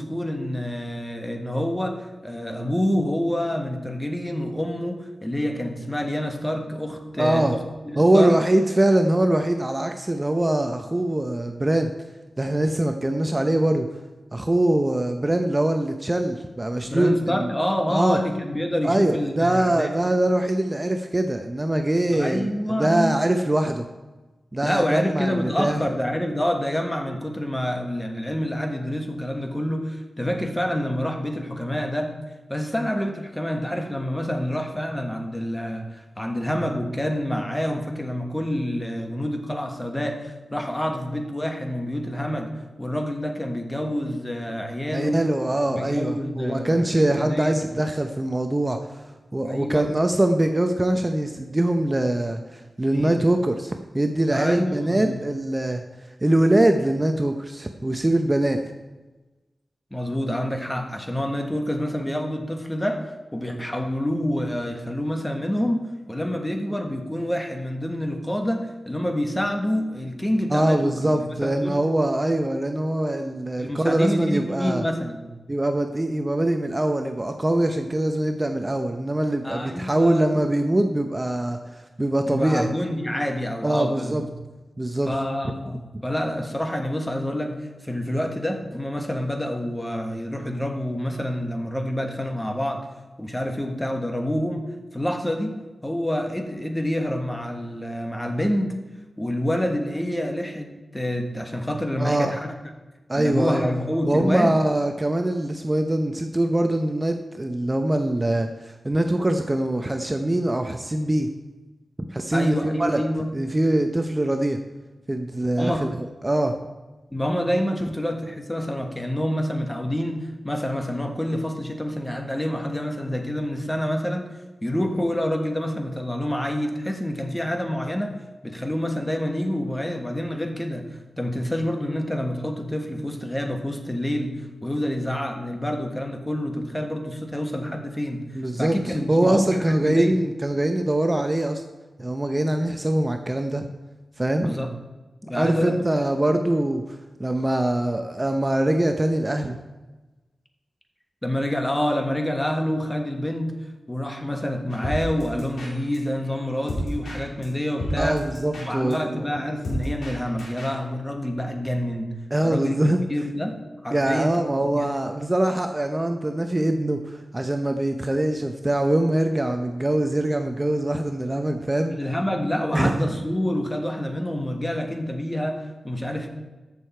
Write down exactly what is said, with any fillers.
بتقول ان ان هو ابوه هو من الترجيريين، وامه اللي هي كانت اسمها ليانا ستارك اخت اخت اه هو ستارك. الوحيد فعلا، هو الوحيد على عكس اللي هو اخوه آه، بران. ده احنا لسه ما اتكلمناش عليه برضه. اخوه آه، بران اللي هو اللي اتشل بقى بران مشلول ستارك، اه اه اللي اه كان بيقدر يشوف ايوه، ده ده الاهداف. ده الوحيد اللي عرف كده، انما جه ده ايوه. عرف لوحده. لا، ده وعارف جمع كده البتاع. متأخر، ده عارف ده اه ده جمع من كتر ما يعني العلم اللي قعد يدرسه والكلام ده كله. انت فاكر فعلا لما راح بيت الحكماء ده؟ بس استنى، قبل بيت الحكماء، انت عارف لما مثلا راح فعلا عند ال عند الهمج وكان معاهم؟ فاكر لما كل جنود القلعة السوداء راحوا قعدوا في بيت واحد من بيوت الهمج، والراجل ده كان بيتجوز آه، عياله، عياله اه ايوه، بيتجوز وما آه، كانش حد عايز ذريته. يتدخل في الموضوع. و- وكان ايوه. اصلا بيتجوز كان عشان يديهم ل... للنايت مين؟ ووكرز، يدي العيال البنات ايوه. ال... الولاد للنايت ووكرز ويسيب البنات. مظبوط، عندك حق، عشان هو النايت وركرز مثلا بياخدوا الطفل ده وبيحولوه آه، يخلوه مثلا منهم، ولما بيكبر بيكون واحد من ضمن القادة اللي هم بيساعدوا الكينج بتاع اه النايت وركرز، اللي بالظبط، مثلا لان دول هو ايوه، لان هو ال- القاده المساعدين لازم اللي يبقوا مين يبقى مثلا. يبقى بادئ يبقى بادئ من الاول، يبقى قوي، عشان كده لازم يبدأ من الاول. انما اللي بيبقى بيتحول ايوه. لما بيموت بيبقى بيبقى بيبقى طبيعي. جندي عادي او اه اه بالظبط. بالظبط ف... بالظبط. فلا لا الصراحه يعني، بص عايز اقول لك، في, ال- في الوقت ده هم مثلا بداوا آه، يروحوا يضربوا مثلا لما الراجل بقى اتخانقوا مع بعض ومش عارف ايه وبتاع وضربوهم. في اللحظه دي هو قد- قدر يهرب مع ال- مع البنت والولد اللي هي لحقت، آه، عشان خاطر لما هي كانت اه حاسه ان ايوه ابوها ايوه. هيموت وهم الواد. كمان اللي اسمه ايه ده، نسيت تقول برضو ان النايت اللي هم ال- النايت ووكرز كانوا حاس- شامينه او حاسين بيه، حاسين ان في ايوه ايوه ولد، ايوه. ان في طفل رضيع في ال في ال هم اه ما هم دايما شفت دلوقتي تحس مثلا كانهم مثلا متعودين، مثلا مثلا ان هو كل فصل شتاء مثلا يعدي عليهم او حاجه مثلا زي كده من السنه مثلا، يروحوا يلاقوا الراجل ده مثلا بيطلع لهم عيل. تحس ان كان في عاده معينه بتخليهم مثلا دايما يجوا. وبغي- وبعدين غير كده انت ما تنساش برضو ان انت لما تحط طفل في وسط غابه في وسط الليل ويفضل يزعق من البرد والكلام ده كله، انت متخيل برضو الصوت هيوصل لحد فين؟ فاكيد بالظبط. كانوا هو بيسمعوه اصلا كانوا بحاجات جايين بالليل. كانوا جايين يدوروا عليه اصلا، يعني هم جايين عاملين حسابهم على الكلام ده، فاهم؟ بالظبط. يعني عايز عارف اقول لك، انت برضو لما لما رجع تاني لاهله. لما رجع اه لما رجع لاهله وخد البنت وراح مثلا معاه وقال لهم إن دي ده نظام مراتي وحاجات من دي اه وبتاع. بالظبط. ومع الوقت بقى عرف ان هي من الهمج. يا بقى الراجل بقى اتجنن، اه الراجل بالظبط. الكبير ده يعني حرفيا اه ما اتجنن. هو بصراحة يعني هو انت نافي ابنه عشان ما بيتخانقش وبتاع، ويوم ما يرجع متجوز يرجع متجوز واحدة من الهمج، فاهم؟ من الهمج، لا وعدى السور وخد واحده منهم ورجع لك انت بيها ومش عارف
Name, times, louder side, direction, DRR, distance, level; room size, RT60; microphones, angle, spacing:
voice 1, 0.0-8.4 16.8-20.1 22.1-23.1 24.6-32.1 32.5-42.5 42.8-45.2 45.7-47.5 49.4-49.9 52.9-53.2 54.3-55.2 59.9-63.1 63.3-65.8 66.1-71.8 73.1-73.3 73.6-75.2 79.4-80.3 82.2-84.3 85.0-92.8 93.2-94.7 94.9-95.6 95.8-98.7 99.2-102.5 103.2-104.6 112.3-113.3 115.6-115.9 117.1-124.3 124.6-128.2 128.4-130.9 131.2-138.2 138.6-140.2 144.4-144.7 145.2-146.1 151.2-153.5 153.9-158.2 158.6-162.1 162.4-163.5 163.8-164.3 164.6-165.0 172.0-176.3, left 1 dB, 15° left, 4 dB, 1.6 m, -27 dB
voice 2, 7.2-7.6 8.0-11.9 12.4-13.9 14.3-17.5 17.9-18.2 18.8-22.5 22.8-23.9 24.5-25.8 44.9-48.9 49.3-55.8 56.2-58.6 70.5-74.9 75.5-82.7 83.6-84.2 84.8-85.1 85.9-86.0 102.0-102.3 103.1-103.6 104.0-111.3 112.1-113.0 113.3-114.6 115.1-115.9 116.2-116.6 138.4-141.6 142.0-143.7 144.2-144.6 145.3-149.6 158.0-159.2 162.3-163.0 163.9-171.9 172.7-173.1, right 1 dB, 25° right, 5 dB, 0.8 m, -23 dB
sound 1, 154.7-160.8, equal, 90° left, 3.7 m, -33 dB
14.0 x 6.6 x 4.5 m, 1.1 s
wide cardioid pair, 65°, 0 cm